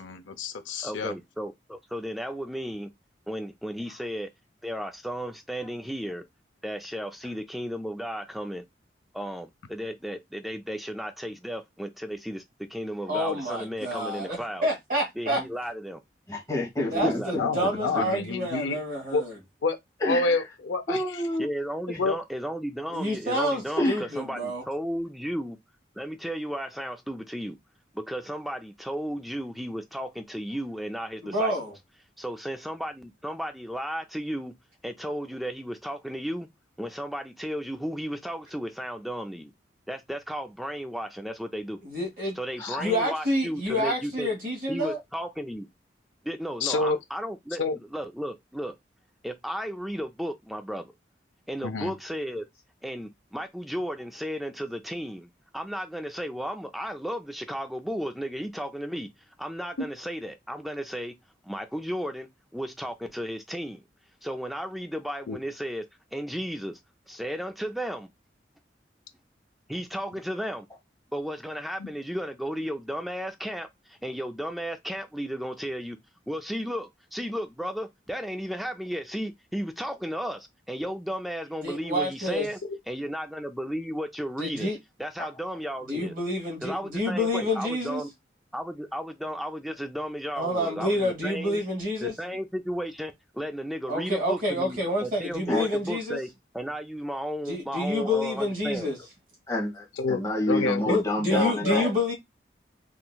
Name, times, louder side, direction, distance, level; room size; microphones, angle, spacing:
voice 1, 0.0-1.1 17.3-18.8 19.1-19.2 19.6-19.8 20.1-21.2 22.0-22.2 42.6-42.8 46.6-47.0 47.6-47.8 51.6-51.9 59.8-59.9 65.3-65.4 71.8-71.9 99.9-100.2 100.5-101.0 101.3-101.8, left 3 dB, 90° left, 0.6 m, -28 dB
voice 2, 0.8-2.9 3.3-4.3 4.6-6.2 6.6-8.6 9.1-12.4 12.7-14.7 15.2-16.0 16.9-17.3 21.4-25.6 26.0-27.6 27.9-31.5 32.2-34.5 34.8-36.5 36.8-39.5 39.9-41.8 42.4-44.3 44.7-45.7 46.2-48.8 49.2-50.9 51.5-52.5 52.8-59.1 59.4-61.1 61.4-63.8 64.2-65.8 66.1-66.8 67.1-68.1 69.7-70.7 71.1-76.0 76.3-82.6 82.9-84.7 85.0-86.1 86.6-88.1 88.5-91.6 92.0-96.3 96.5-98.9, equal, ahead, 0.3 m, -34 dB
voice 3, 13.1-15.4 16.9-19.3 22.9-24.6 31.2-31.8 41.8-42.4 42.8-45.0 81.6-82.5 84.4-84.8 85.9-88.0 90.4-92.1 93.9-96.2 97.5-99.0 100.9-102.1, left 1 dB, 45° right, 1.6 m, -28 dB
voice 4, 16.3-17.5 20.0-20.4 20.9-21.5 23.8-24.0 42.6-42.9 95.5-95.6 99.5-101.9, left 1 dB, 20° left, 1.3 m, -28 dB
3.7 x 2.9 x 2.3 m
head